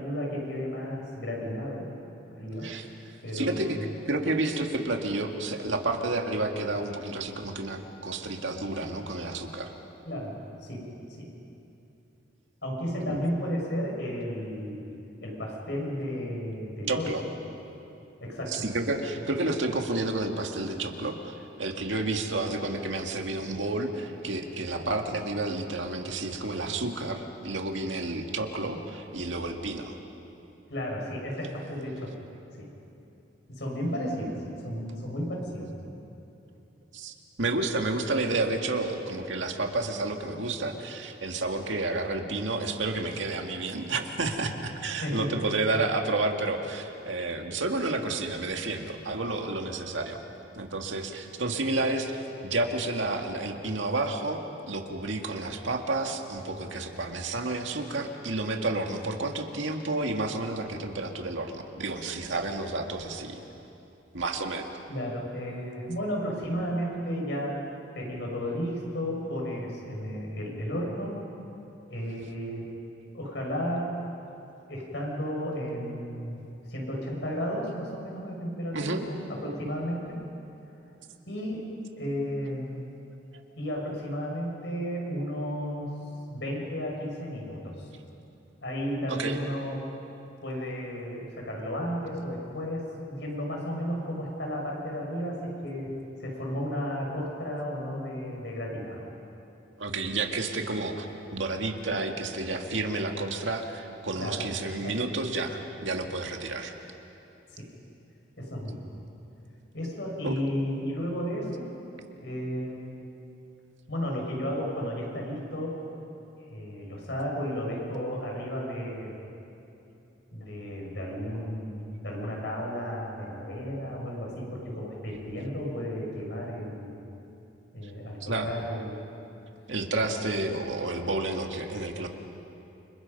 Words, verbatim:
ayuda a que quede más gratinado. Fíjate que creo que he visto este platillo, o sea, la parte de arriba queda un poquito así como que una costrita dura, ¿no? Con el azúcar. Claro, sí, sí. Aunque ese también puede ser el, el pastel de, de Choclo. Exacto. Sí, creo que, creo que lo estoy confundiendo con el pastel de choclo. El que yo he visto, haz de cuenta que me han servido un bowl, que, que en la parte de arriba literalmente sí es como el azúcar, y luego viene el choclo, y luego el pino. Claro, sí, ese es el pastel de choclo. Sí. Son bien parecidos, son, son muy parecidos. Me gusta, me gusta la idea. De hecho, como que las papas es algo que me gusta. El sabor que agarra el pino, espero que me quede a mí bien. No te podré dar a, a probar, pero eh, soy bueno en la cocina, me defiendo, hago lo, lo necesario. Entonces, son similares. Ya puse la- la- el pino abajo, lo cubrí con las papas, un poco de queso parmesano y azúcar, y lo meto al horno. ¿Por cuánto tiempo y más o menos a qué temperatura el horno? Digo, si saben los datos así, más o menos. Claro, eh, bueno, aproximadamente ya teniendo todo listo, pones en el, el- el horno, eh, ojalá estando en ciento ochenta grados más o menos de Ujú. temperatura aproximadamente, y, eh, y aproximadamente unos veinte a quince minutos. Ahí Ok. también uno puede sacarlo antes o después, viendo más o menos cómo está la parte de arriba, si es que se formó una costra o no de, de gratinado. Ok, ya que esté como doradita y que esté ya firme la costra, con unos Claro, quince minutos ya, ya lo puedes retirar. sí, eso mismo. Eso, Ok. y, y luego de eso, eh, bueno, lo que yo hago cuando ya está listo, eh, lo saco y lo dejo arriba de, de, de algún, de alguna tabla de madera o algo así, porque como esté hirviendo puede quemar el, eh, al Claro, tocar el... el traste o, o el bowl en, lo que- en el que lo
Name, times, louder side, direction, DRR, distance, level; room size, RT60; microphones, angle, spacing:
voice 1, 0.0-1.9 2.3-2.8 3.2-3.7 10.1-10.9 11.2-11.4 12.6-14.8 15.2-17.3 18.2-18.6 30.7-32.2 32.5-32.7 33.5-35.7 45.0-45.4 64.9-67.6 67.9-71.2 71.9-72.7 73.1-74.0 74.7-80.2 81.3-81.7 82.0-82.8 83.6-85.9 86.3-87.9 88.6-89.8 90.4-99.1 104.1-104.4 104.8-105.0 107.5-107.7 108.4-108.9 109.7-111.7 112.2-113.0 113.9-115.7 116.5-119.2 120.3-127.0 127.7-129.0, equal, 70° left, -1 dB, 6.0 m, -33 dB
voice 2, 3.3-3.8 4.1-9.7 13.0-13.2 16.9-17.2 18.5-30.0 36.9-50.2 50.6-54.4 54.7-63.4 64.1-64.7 78.7-79.1 89.1-89.4 99.8-106.7 110.2-110.4 128.2-128.5 129.7-132.1, right 2 dB, 90° right, 3 dB, 2.0 m, -30 dB
29.5 x 26.5 x 5.4 m, 2.8 s
head